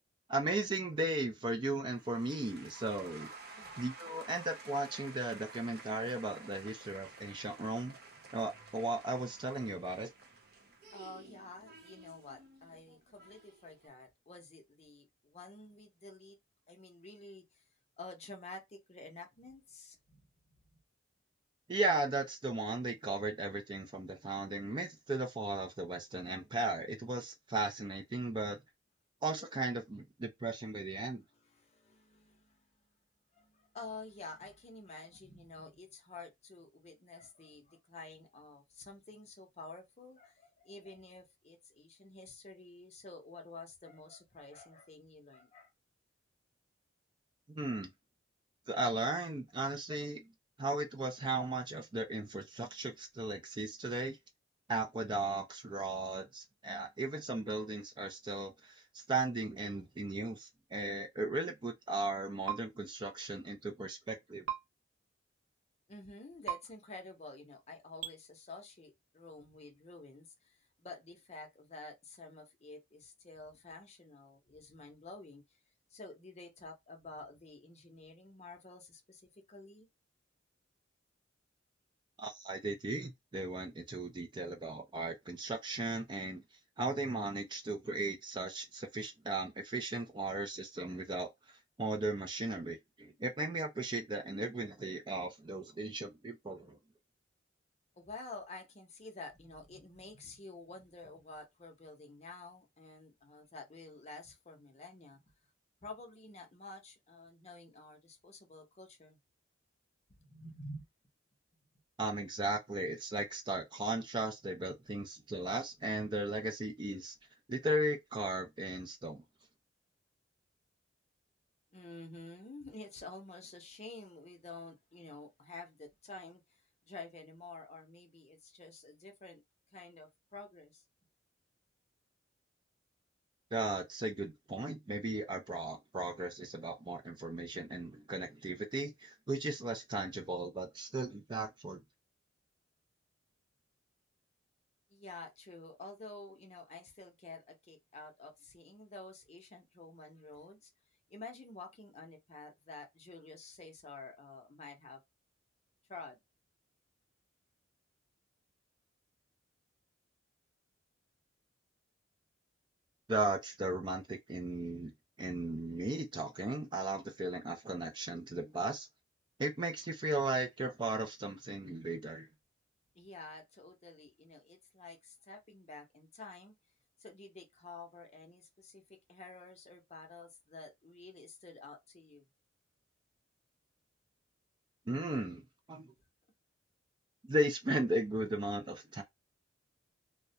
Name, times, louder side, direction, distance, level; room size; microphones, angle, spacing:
voice 1, 0.3-7.9 8.3-10.1 21.7-28.6 29.2-31.2 47.5-47.9 48.7-50.3 50.6-54.2 54.7-64.5 82.2-86.4 86.8-91.3 91.8-96.8 112.0-117.1 117.5-119.2 133.5-141.8 163.1-164.9 165.2-168.9 169.4-172.3 184.9-185.4 185.7-185.9 187.2-189.0, right 2 dB, 25° right, 0.4 m, -36 dB
sound 1, 1.9-13.9, right 3 dB, 55° right, 0.7 m, -53 dB
voice 2, 10.9-16.4 16.7-17.6 18.0-20.3 20.6-20.8 31.4-32.6 33.3-45.7 65.9-75.4 75.9-79.9 98.0-105.2 105.8-109.2 110.1-110.9 121.7-126.4 126.9-129.4 129.7-130.8 144.9-150.7 151.1-155.0 155.9-156.2 172.9-176.5 177.0-178.8 179.1-182.2, left 3 dB, 35° left, 0.6 m, -50 dB
sound 2, 62.5-62.6 64.5-64.6 66.5-66.6 68.0-68.2, right 10 dB, 85° right, 0.6 m, -35 dB
2.3 x 2.1 x 2.6 m
head